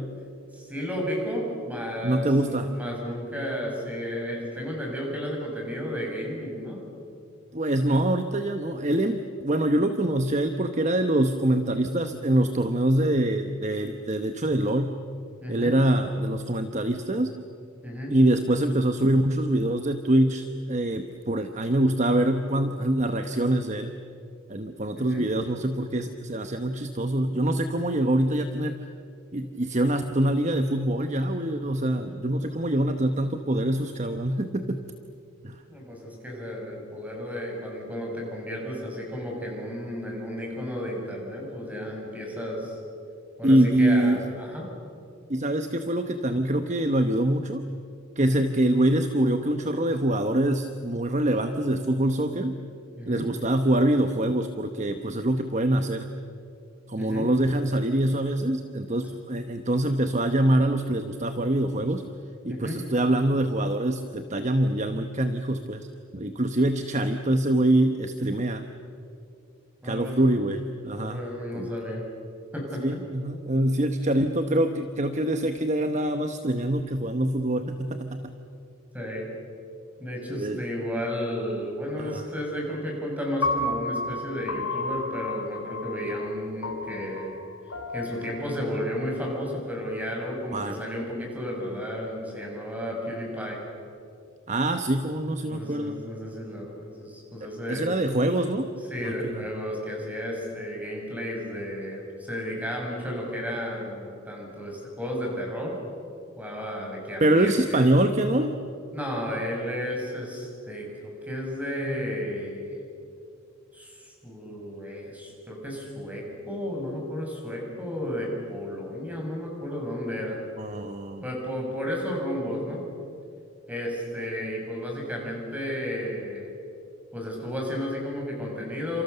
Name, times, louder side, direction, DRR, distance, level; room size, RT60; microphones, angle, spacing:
voice 1, 0.5-6.8 15.4-15.7 17.8-18.2 25.0-25.2 35.7-42.8 43.4-44.7 48.2-48.4 53.0-53.3 57.0-57.3 62.5-62.8 69.8-70.2 71.0-72.1 72.5-72.9 78.9-79.3 80.0-87.4 87.9-93.6 95.5-97.9 98.9-105.7 106.4-107.9 108.9-112.8 113.7-120.4 121.2-122.8 123.7-126.5 127.1-129.0, equal, 5° right, -1 dB, 6.6 m, -33 dB
voice 2, 2.0-2.7 7.5-14.9 15.5-17.3 18.1-23.9 24.5-28.9 29.3-34.8 35.4-35.6 43.4-44.2 45.3-47.7 48.2-52.6 53.1-56.1 56.9-62.0 62.4-65.9 66.1-68.6 69.8-71.2 71.5-71.7 72.8-78.4 80.3-80.6 82.0-82.2 90.5-90.8 94.5-96.1 97.7-98.7 99.0-99.4 107.2-108.5 120.6-121.2, right 1 dB, 35° right, 7 dB, 1.0 m, -24 dB
Piano, 83.4-89.6, left 2 dB, 70° left, 3.2 m, -33 dB
30.0 x 27.0 x 6.8 m, 2.5 s
head